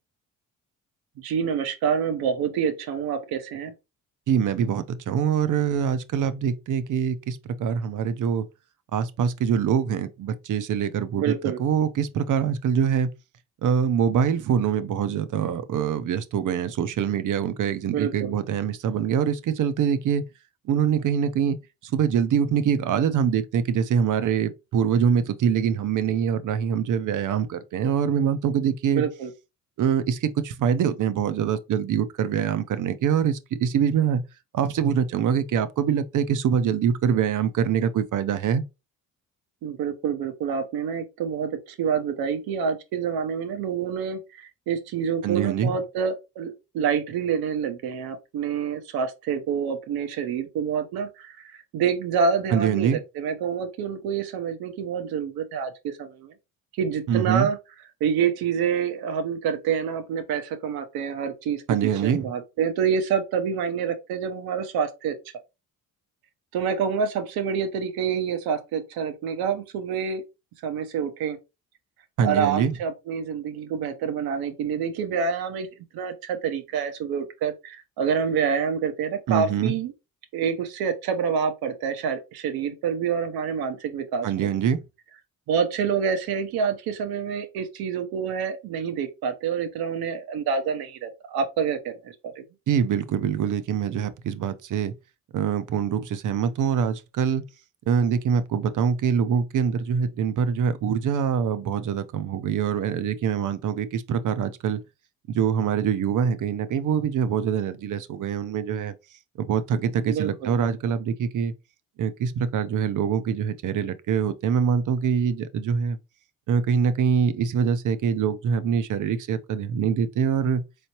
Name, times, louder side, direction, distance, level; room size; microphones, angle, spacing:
voice 1, 1.2-3.7 11.2-11.6 17.9-18.3 28.9-29.3 39.6-56.3 56.8-57.6 58.0-65.2 66.5-70.2 70.6-71.4 72.2-75.7 75.9-79.9 80.3-84.5 85.5-92.4 110.1-110.5, right 7 dB, 80° right, 0.9 m, -27 dB
voice 2, 4.3-8.5 8.9-13.1 13.6-20.2 20.7-21.6 21.8-29.1 29.8-34.2 34.5-38.6 45.2-45.8 52.5-53.0 57.1-57.5 61.7-62.2 72.2-72.8 79.3-79.7 84.2-84.8 92.7-94.9 95.3-97.4 97.9-104.8 105.3-108.9 109.4-111.5 112.0-116.0 116.5-120.6, right 7 dB, 60° right, 0.6 m, -24 dB
4.2 x 3.2 x 2.9 m
supercardioid pair, 75°, 36 cm